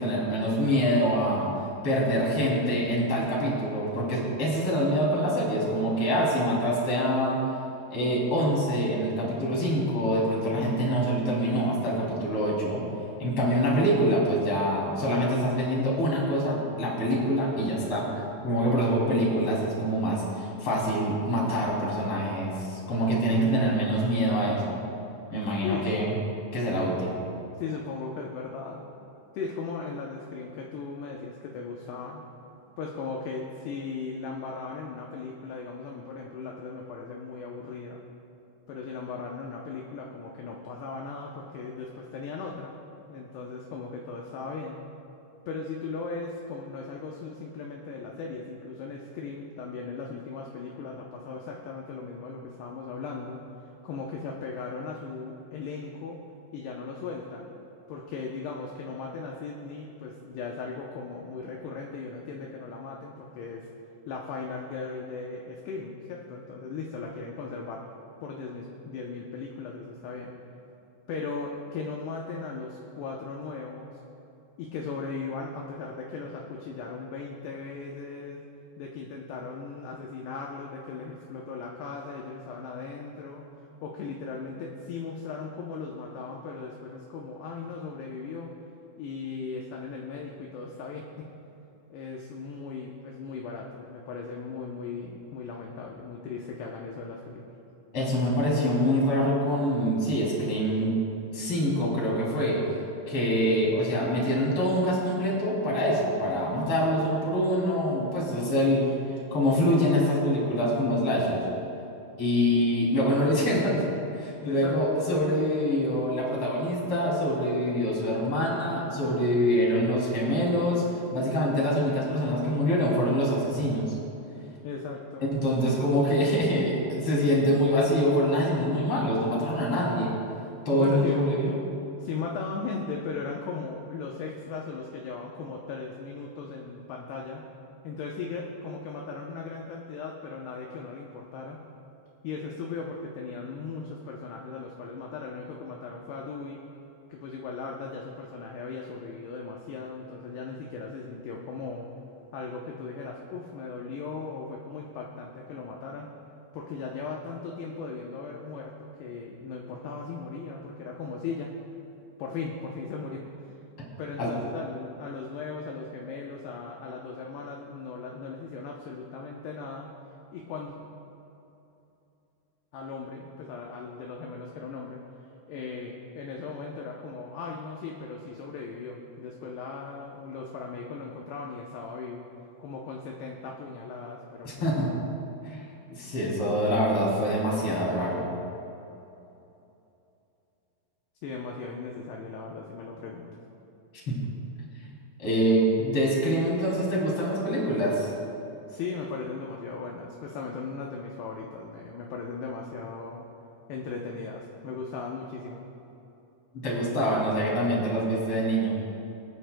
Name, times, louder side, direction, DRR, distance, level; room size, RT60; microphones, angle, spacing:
voice 1, 0.0-1.5 1.8-7.4 7.9-12.8 13.2-24.8 25.3-26.1 26.5-27.1 97.9-100.9 101.3-102.6 103.1-109.0 109.3-111.4 112.2-113.8 114.2-120.8 121.1-124.0 125.3-130.1 130.6-131.5 164.2-164.3 184.4-184.9 185.4-185.6 185.9-188.3 193.9-194.1 195.2-198.1 206.5-208.7, equal, 35° left, -5 dB, 3.1 m, -25 dB
voice 2, 27.6-28.8 29.3-32.2 32.8-38.0 38.7-42.8 43.1-44.8 45.5-53.4 53.8-56.2 56.5-57.5 57.9-63.7 64.1-67.8 68.2-70.3 71.1-73.9 74.6-78.4 78.8-88.5 89.0-91.3 91.9-97.4 114.4-115.0 124.6-125.4 130.7-131.2 132.0-137.5 137.8-141.6 142.2-146.6 147.1-151.9 152.3-156.1 156.5-161.5 162.2-163.5 164.0-169.9 170.3-170.8 172.7-175.0 175.5-182.2 182.6-184.7 191.2-193.3 198.7-203.2 203.7-205.7, left 4 dB, 75° left, 0 dB, 2.5 m, -37 dB
26.5 x 9.5 x 2.2 m, 2.8 s
omnidirectional pair, 5.4 m